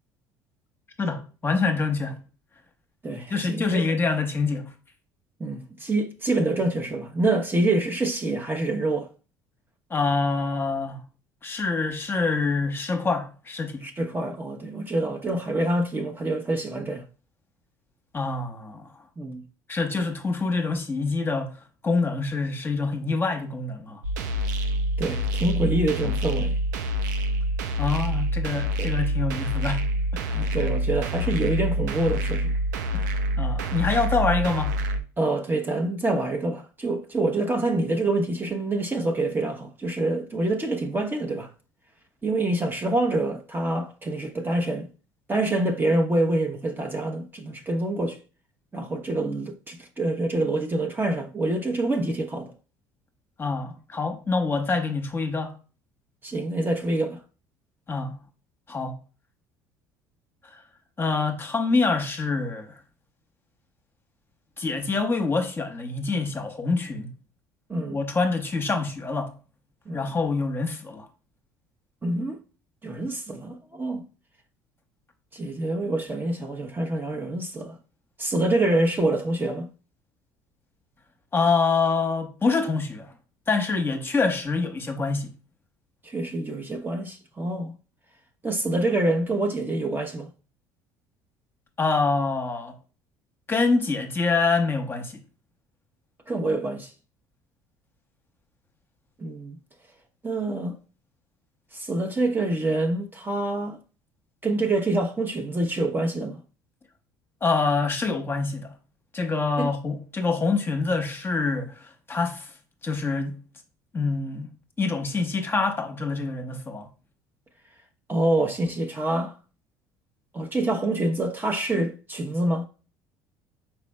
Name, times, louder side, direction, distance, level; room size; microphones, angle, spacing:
voice 1, 1.0-2.2 3.3-4.7 9.9-11.0 11.4-13.9 18.1-18.9 19.7-21.5 21.8-24.0 27.8-30.2 32.9-34.8 53.4-55.5 57.9-58.2 58.7-59.0 61.0-62.7 64.6-67.1 67.9-69.4 69.9-71.1 81.3-83.1 83.5-85.3 91.8-92.8 93.5-95.2 107.4-108.8 109.1-112.5 112.8-113.4 113.9-114.5 114.8-116.9, left 4 dB, 25° left, 1.0 m, -26 dB
voice 2, 3.0-3.8 5.4-9.1 13.8-17.0 19.2-19.4 19.9-20.0 25.0-26.6 28.8-28.9 30.3-32.5 35.2-41.5 42.2-44.9 45.3-48.2 48.7-52.5 56.2-57.2 67.7-68.0 69.9-70.1 72.0-72.4 72.8-74.0 75.3-77.8 78.2-79.7 86.0-87.7 88.4-90.3 96.3-96.9 99.2-99.6 100.2-100.8 101.7-103.8 104.4-106.4 109.6-109.7 118.1-119.4 120.3-122.7, right 2 dB, 20° right, 0.8 m, -26 dB
sound 1, 24.0-35.0, equal, 85° right, 0.5 m, -26 dB
5.0 x 4.5 x 2.3 m
hypercardioid pair, 75°, 9 cm